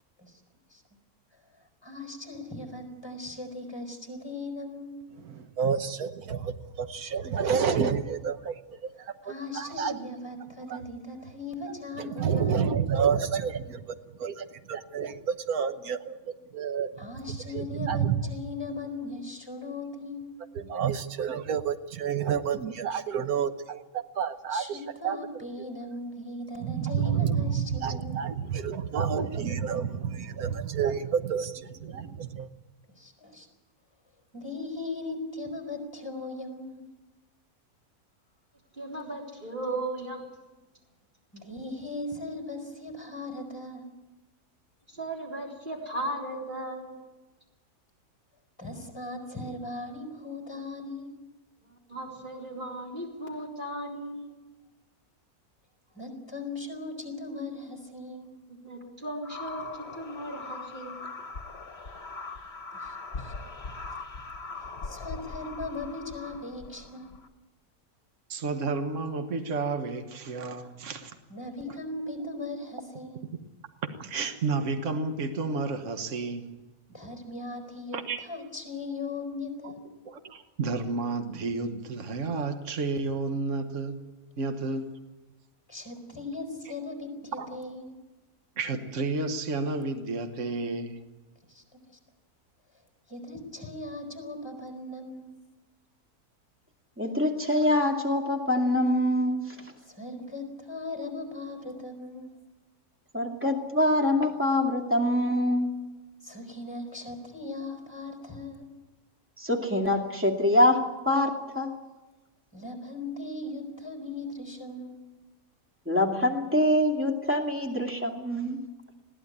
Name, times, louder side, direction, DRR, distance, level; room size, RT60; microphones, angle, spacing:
voice 1, 1.8-5.0 9.2-12.6 17.0-20.4 24.5-28.2 33.0-33.5 34.3-36.9 41.3-43.9 48.6-51.1 55.9-58.3 62.7-63.5 64.6-67.1 71.3-73.2 76.9-79.9 85.7-88.0 91.5-91.6 91.9-92.0 93.1-95.4 99.8-102.3 106.2-108.7 112.5-115.0, left 2 dB, 15° left, 4 dB, 4.5 m, -38 dB
voice 2, 5.2-9.9 10.7-10.8 12.0-18.3 20.5-25.5 26.6-32.5, right 7 dB, 75° right, 9 dB, 1.5 m, -30 dB
voice 3, 38.8-40.3 44.9-47.0 51.6-54.3 58.5-61.0, right 1 dB, 30° right, -1 dB, 4.2 m, -36 dB
sound 1, 59.2-67.3, left 3 dB, 45° left, 1.8 m, -40 dB
voice 4, 68.3-71.1 73.8-76.5 77.9-78.2 79.6-79.7 80.0-84.1 84.4-85.0 87.3-87.5 88.6-91.1, right 3 dB, 55° right, 7 dB, 1.7 m, -31 dB
voice 5, 97.0-99.6 103.1-105.8 109.4-111.7 115.9-118.6, left 1 dB, 10° right, 1 dB, 2.4 m, -25 dB
21.0 x 16.0 x 9.7 m, 1.2 s
omnidirectional pair, 1.6 m